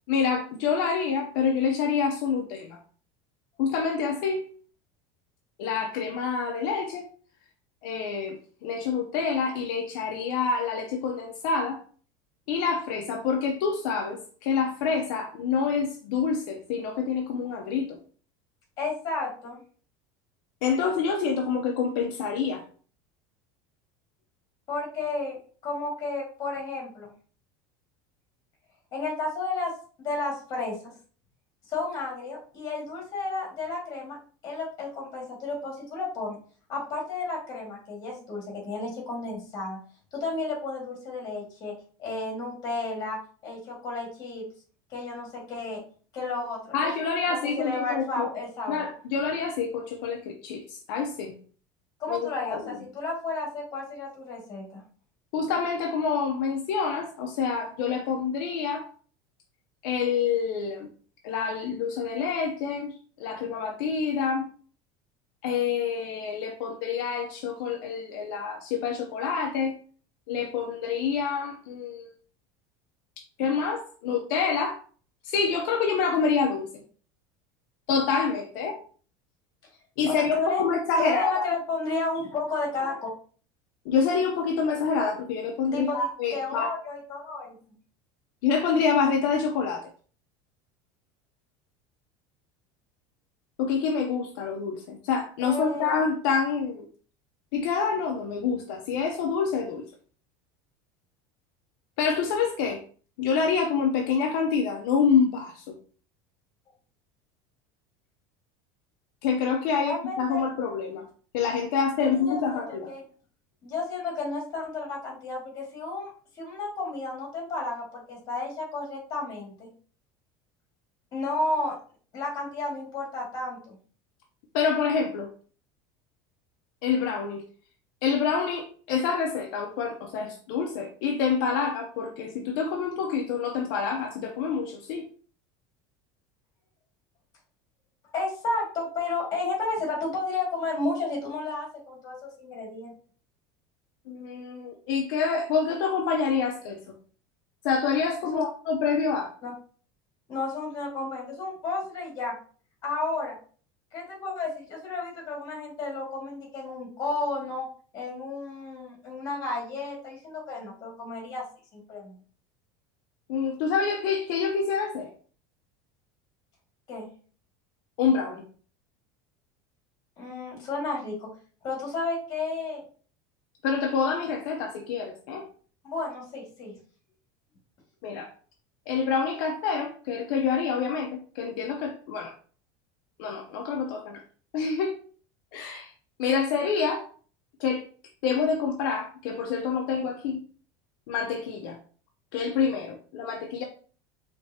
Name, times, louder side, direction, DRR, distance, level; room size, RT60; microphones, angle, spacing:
voice 1, 0.1-2.8 3.6-4.5 5.6-7.1 7.8-11.8 12.5-17.9 20.6-22.6 46.7-48.3 48.7-51.3 52.1-52.8 55.3-58.9 59.8-60.9 61.2-62.9 63.2-64.5 65.4-69.8 70.3-72.1 73.4-74.8 75.2-76.8 77.9-78.8 80.0-81.5 83.9-86.8 88.4-89.8 93.6-96.9 97.5-99.8 102.0-102.8 103.2-105.7 109.2-111.0 111.3-112.9 124.5-125.3 126.8-127.4 128.0-135.1 144.1-146.8 147.6-149.3 163.3-165.1 168.0-168.4 173.6-175.4 178.0-178.3 178.9-182.3 183.2-184.2 184.5-185.0 185.5-185.9 186.2-187.1 187.6-187.8 188.2-190.4 191.1-191.8 192.3-193.6, left 6 dB, 75° left, 2 dB, 0.7 m, -27 dB
voice 2, 18.8-19.6 24.7-25.4 25.6-27.1 28.9-29.7 30.0-30.9 31.7-34.2 34.4-36.4 36.7-39.8 40.1-41.7 42.0-44.4 44.9-45.8 46.1-46.8 47.3-48.9 52.0-54.8 80.1-80.6 81.0-83.1 85.7-87.6 95.4-95.9 109.8-110.4 112.0-113.0 113.6-116.1 116.4-119.7 121.1-121.8 122.1-123.8 138.1-142.9 148.3-148.4 149.4-149.5 150.3-152.4 152.8-153.4 153.9-157.7 157.9-161.5 161.7-162.1 166.9-167.1 170.2-171.3 171.6-172.8 175.8-176.8, left 3 dB, 35° left, -1 dB, 2.1 m, -32 dB
4.5 x 3.3 x 2.9 m, 0.42 s
supercardioid pair, 150°, 11 cm